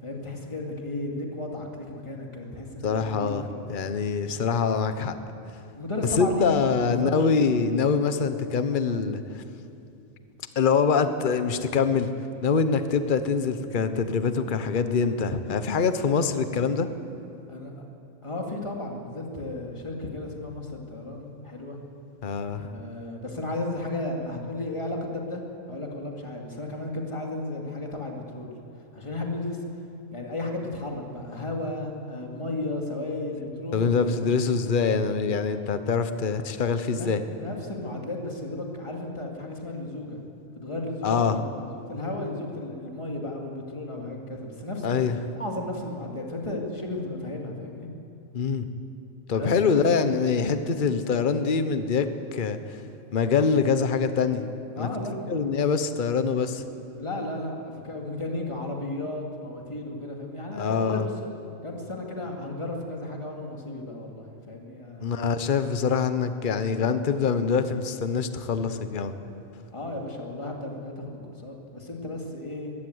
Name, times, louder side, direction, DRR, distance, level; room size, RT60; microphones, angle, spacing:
voice 1, 0.0-3.6 4.2-4.4 5.7-7.3 17.5-17.9 18.2-21.8 22.7-25.4 25.7-28.5 28.9-29.6 30.1-34.3 36.9-40.2 40.6-45.0 45.3-47.9 49.4-50.0 54.8-55.5 55.7-55.8 57.0-61.1 61.6-65.0 69.7-72.7, left 2 dB, 20° left, 0 dB, 2.5 m, -34 dB
voice 2, 2.8-3.4 3.7-5.1 6.2-9.4 10.6-12.1 12.4-16.9 22.2-22.7 33.7-37.2 41.0-41.4 44.8-45.2 48.3-48.7 49.3-52.6 53.1-54.4 54.8-54.9 55.3-56.6 60.5-61.1 65.0-69.1, left 5 dB, 40° left, 10 dB, 1.1 m, -24 dB
21.5 x 16.0 x 8.0 m, 2.8 s
omnidirectional pair, 1.5 m